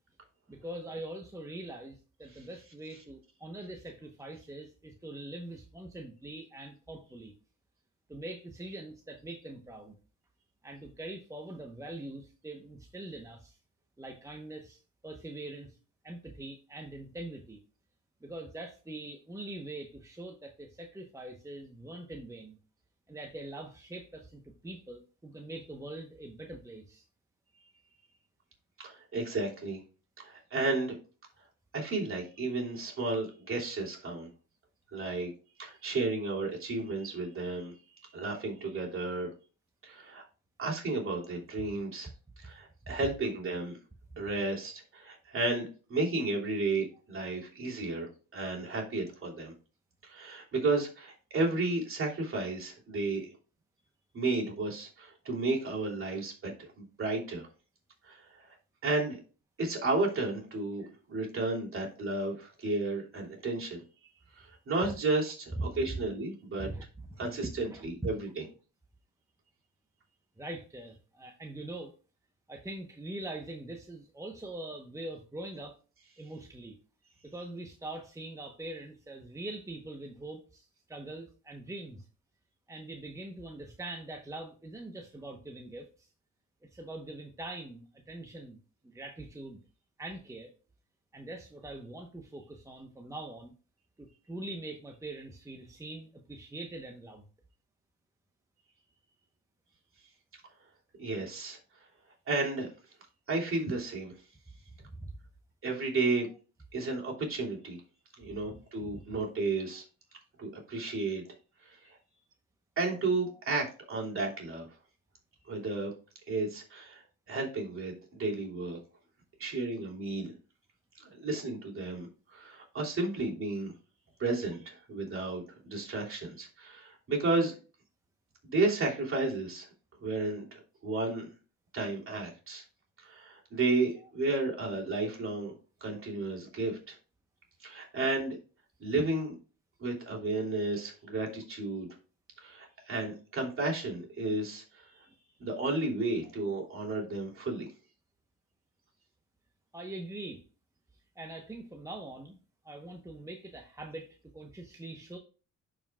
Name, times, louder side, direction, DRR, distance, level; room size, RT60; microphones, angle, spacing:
voice 1, 0.5-7.3 8.1-9.9 10.6-13.6 14.0-15.8 16.0-17.6 18.2-22.6 23.1-27.0 42.8-42.9 64.8-64.9 66.6-67.8 70.4-71.9 72.5-75.8 76.2-76.8 77.2-82.0 82.7-86.1 86.7-88.6 88.8-89.6 90.0-90.5 91.1-93.5 94.0-97.2 104.8-105.1 108.8-109.0 113.3-113.4 149.7-150.4 151.2-152.4 152.6-155.2, right 2 dB, 10° right, 3 dB, 0.9 m, -43 dB
voice 2, 28.8-29.8 30.2-31.0 31.7-34.3 34.9-35.3 35.6-39.3 39.8-40.2 40.6-42.1 42.4-43.8 44.2-49.5 50.0-53.4 54.1-57.5 58.0-58.4 58.8-59.2 59.6-63.8 64.4-66.7 67.2-68.4 101.0-101.6 102.3-102.7 103.3-104.1 105.6-106.3 106.7-107.8 108.2-109.8 110.4-111.2 111.6-112.0 112.8-114.7 115.5-115.9 116.3-118.8 119.4-120.3 121.0-123.7 124.2-127.6 128.4-129.7 130.0-131.3 131.7-132.6 133.0-135.5 135.8-137.0 137.6-138.4 138.8-139.3 139.8-141.9 142.4-145.1 145.4-147.7, right 2 dB, 45° right, -2 dB, 3.1 m, -33 dB
11.5 x 5.0 x 2.3 m, 0.35 s
cardioid pair, 90°, 30 cm